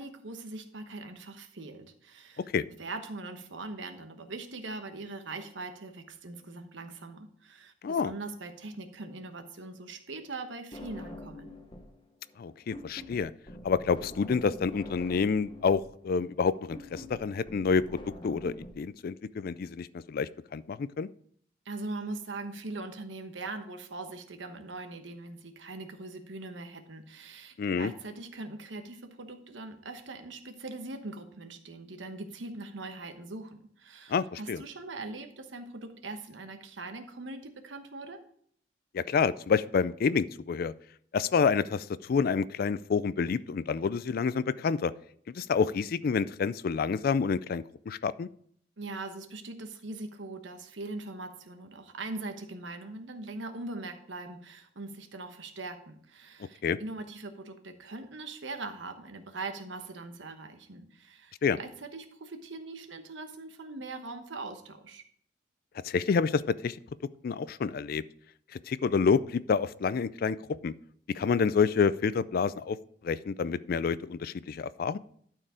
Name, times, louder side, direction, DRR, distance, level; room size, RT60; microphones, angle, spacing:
voice 1, 0.0-2.5 2.8-11.6 21.6-38.2 48.8-65.0, right 2 dB, 70° right, 7 dB, 1.1 m, -41 dB
sound 1, 10.7-12.0 12.2-18.7, left 1 dB, 25° left, 1.0 m, -45 dB
voice 2, 12.4-13.3 13.6-21.1 27.6-27.9 34.1-34.6 38.9-40.7 41.1-44.9 45.3-48.3 56.6-56.8 61.4-61.6 65.8-66.8 67.2-68.0 68.5-70.4 70.6-70.7 71.1-72.8 73.0-75.0, left 5 dB, 50° left, 17 dB, 0.3 m, -28 dB
12.0 x 4.7 x 4.9 m, 0.62 s
head